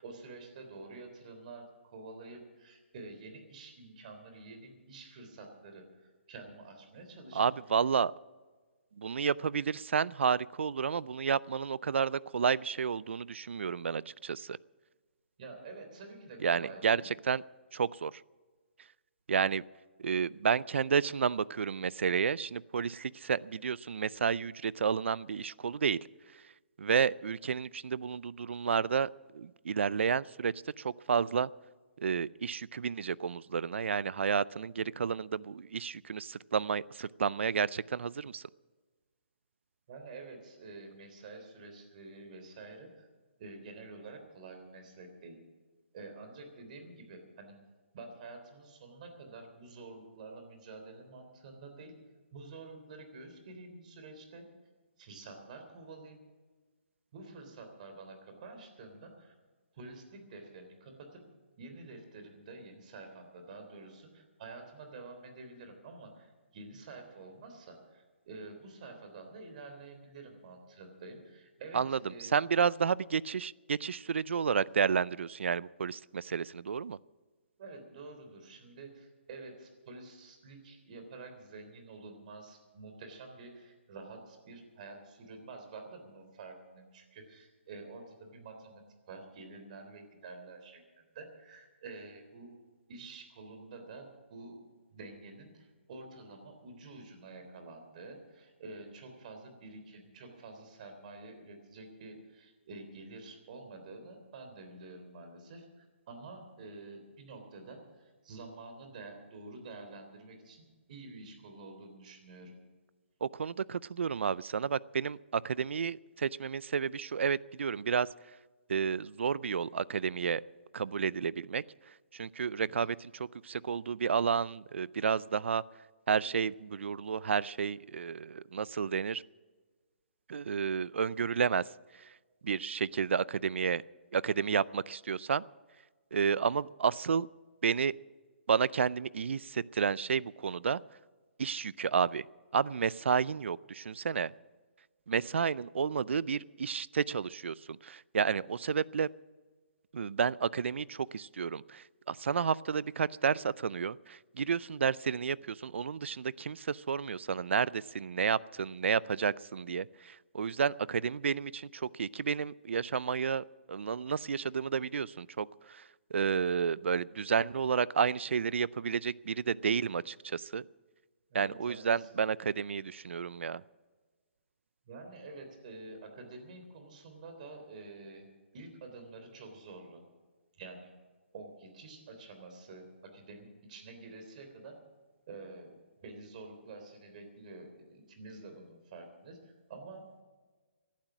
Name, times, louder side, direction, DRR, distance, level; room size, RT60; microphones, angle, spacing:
voice 1, 0.0-7.8 15.4-17.1 39.9-43.1 43.4-45.4 45.9-47.6 47.9-51.9 52.3-54.5 55.0-56.2 57.1-59.3 59.7-61.2 61.6-72.3 77.6-92.5 92.9-94.6 94.9-112.5 171.3-172.2 174.9-178.3 178.5-180.0 180.6-181.0 181.3-184.8 185.3-185.7 186.0-190.1, right 3 dB, 40° right, 5 dB, 3.5 m, -48 dB
voice 2, 7.3-8.1 9.0-14.6 16.4-17.4 17.7-18.1 19.3-19.6 20.0-26.0 26.8-31.5 32.0-38.4 71.7-77.0 113.2-118.1 118.7-120.4 120.7-121.6 122.1-125.6 126.1-129.2 130.3-131.6 132.0-132.1 132.4-133.8 134.1-135.4 136.1-137.3 137.6-137.9 138.5-140.8 141.4-142.3 142.5-144.3 145.1-149.1 149.9-165.8 166.1-170.6 171.3-173.6, right 6 dB, 80° right, 22 dB, 0.4 m, -31 dB
16.5 x 12.0 x 6.0 m, 1.4 s
hypercardioid pair, 160°, 6 cm